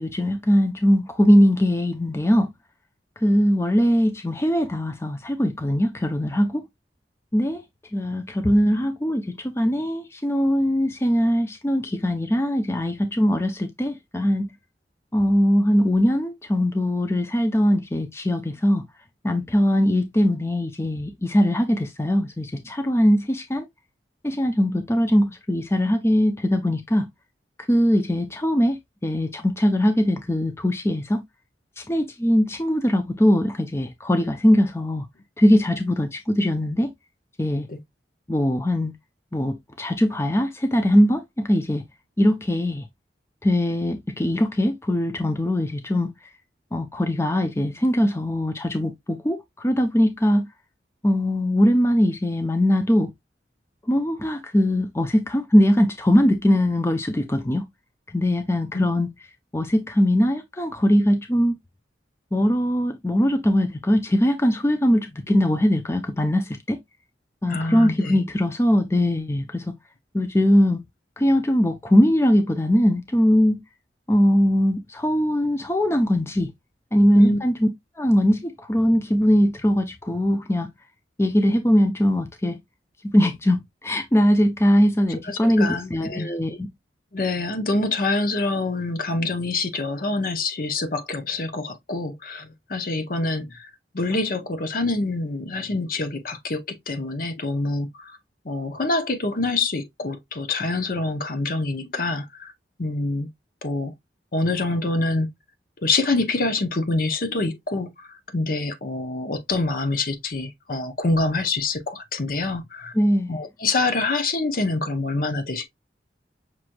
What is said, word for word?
요즘 약간 좀 고민인 게 있는데요. 그 원래 지금 해외에 나와서 살고 있거든요, 결혼을 하고. 근데 제가 결혼을 하고 이제 초반에 신혼생활 신혼 기간이랑 이제 아이가 좀 어렸을 때 그러니까 한 어 한 오 년 정도를 살던 이제 지역에서 남편 일 때문에 이제 이사를 하게 됐어요. 그래서 이제 차로 한 세 시간, 세 시간 정도 떨어진 곳으로 이사를 하게 되다 보니까 그 이제 처음에 이제 정착을 하게 된 그 도시에서 친해진 친구들하고도 약간 이제 거리가 생겨서 되게 자주 보던 친구들이었는데 이제 네. 뭐 한 뭐 자주 봐야 세 달에 한 번 약간 이제 이렇게 돼 이렇게 이렇게 볼 정도로 이제 좀 어 거리가 이제 생겨서 자주 못 보고 그러다 보니까 어 오랜만에 이제 만나도 뭔가 그 어색함? 근데 약간 저만 느끼는 거일 수도 있거든요. 근데 약간 그런 어색함이나 약간 거리가 좀 멀어 멀어졌다고 해야 될까요? 제가 약간 소외감을 좀 느낀다고 해야 될까요? 그 만났을 때? 아 그런 아 기분이 네. 들어서 네 그래서 요즘 그냥 좀 뭐 고민이라기보다는 좀 어 서운 서운한 건지 아니면 음. 약간 좀 속상한 건지 고런 기분이 들어 가지고 그냥 얘기를 해 보면 좀 어떻게 기분이 좀 나아질까 해서 네 이렇게 꺼내게 좋아질까. 됐어요. 네. 네. 네. 너무 자연스러운 감정이시죠. 서운하실 수밖에 없을 것 같고 사실 이거는 물리적으로 사는 사시는 지역이 바뀌었기 때문에 너무 어 흔하기도 흔할 수 있고 또 자연스러운 감정이니까 음 뭐 어느 정도는 또 시간이 필요하신 부분일 수도 있고 근데 어 어떤 마음이실지 어 공감할 수 있을 것 같은데요. 어 네. 이사를 하신 지는 그럼 얼마나 되시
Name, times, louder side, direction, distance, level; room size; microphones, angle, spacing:
voice 1, 0.0-2.5 3.2-6.6 7.3-7.6 7.9-14.5 15.1-18.8 19.2-23.6 24.2-27.1 27.7-31.2 31.8-35.0 35.4-36.9 37.4-37.7 38.3-38.9 39.3-41.8 42.2-42.8 43.4-46.1 46.7-50.5 51.0-53.1 53.9-57.6 58.1-59.1 59.5-61.6 62.3-66.8 67.4-69.6 70.1-70.8 71.2-73.6 74.1-76.5 76.9-77.7 78.0-80.7 81.2-82.6 83.1-86.7 113.0-113.3, equal, 15° left, 0.5 m, -21 dB
voice 2, 67.5-68.2 77.1-77.4 85.2-86.3 87.1-93.7 93.9-98.1 98.4-102.5 102.8-103.3 103.6-103.9 104.3-105.3 105.8-107.9 108.3-112.9 113.3-115.6, left 3 dB, 55° left, 0.9 m, -26 dB
6.0 x 3.1 x 2.5 m
head